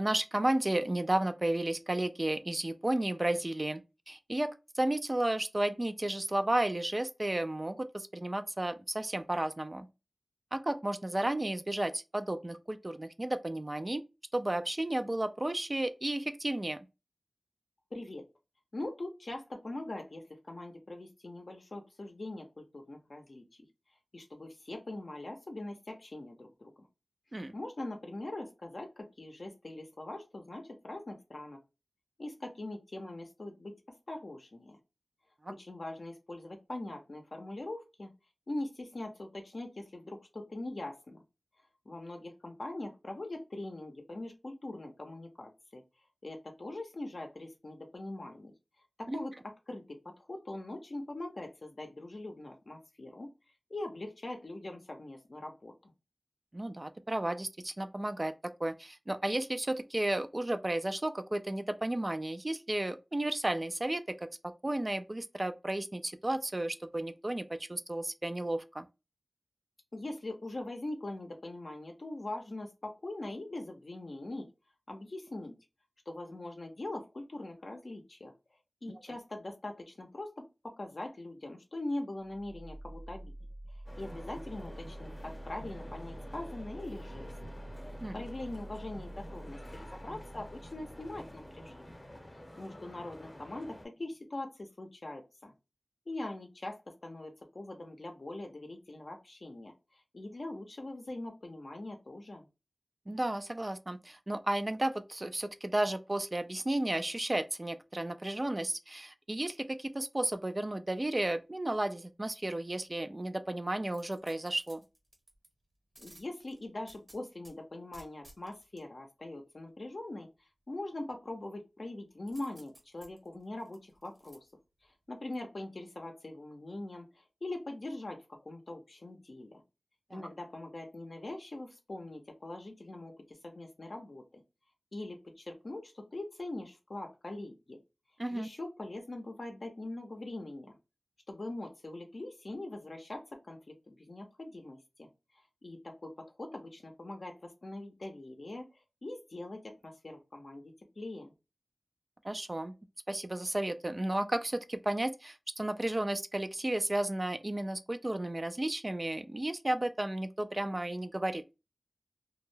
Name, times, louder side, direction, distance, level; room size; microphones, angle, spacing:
voice 1, 0.0-3.8 4.1-9.9 10.5-14.0 14.3-16.8 27.3-27.5 35.4-35.5 49.1-49.2 56.5-58.3 58.6-64.0 64.4-68.9 88.0-88.1 103.1-114.8 130.1-130.2 138.2-138.5 152.2-152.7 153.1-161.4, right 1 dB, 40° right, 0.3 m, -33 dB
voice 2, 17.9-18.2 18.7-23.7 24.1-26.9 27.5-31.6 32.2-33.8 34.1-34.8 35.5-38.1 38.5-41.2 41.9-45.8 46.2-48.5 49.0-49.3 49.7-53.3 53.7-55.9 69.9-74.5 74.9-75.6 76.1-78.3 78.8-83.3 83.7-87.3 88.1-91.9 92.6-95.5 96.1-102.5 116.0-124.4 124.8-129.6 130.1-134.4 134.9-137.8 138.3-140.8 141.3-145.1 145.6-148.7 149.0-151.3, left 2 dB, 70° left, 0.5 m, -42 dB
sound 1, 82.2-94.1, right 1 dB, 85° right, 0.6 m, -48 dB
sound 2, 83.9-93.9, left 1 dB, 40° left, 0.7 m, -50 dB
handcuffs taken out and closed, 113.9-115.5 116.0-117.5 117.9-118.8 122.3-124.4 124.8-124.9, right 1 dB, 60° right, 1.2 m, -57 dB
2.2 x 2.1 x 3.1 m
wide cardioid pair, 50°, 0 cm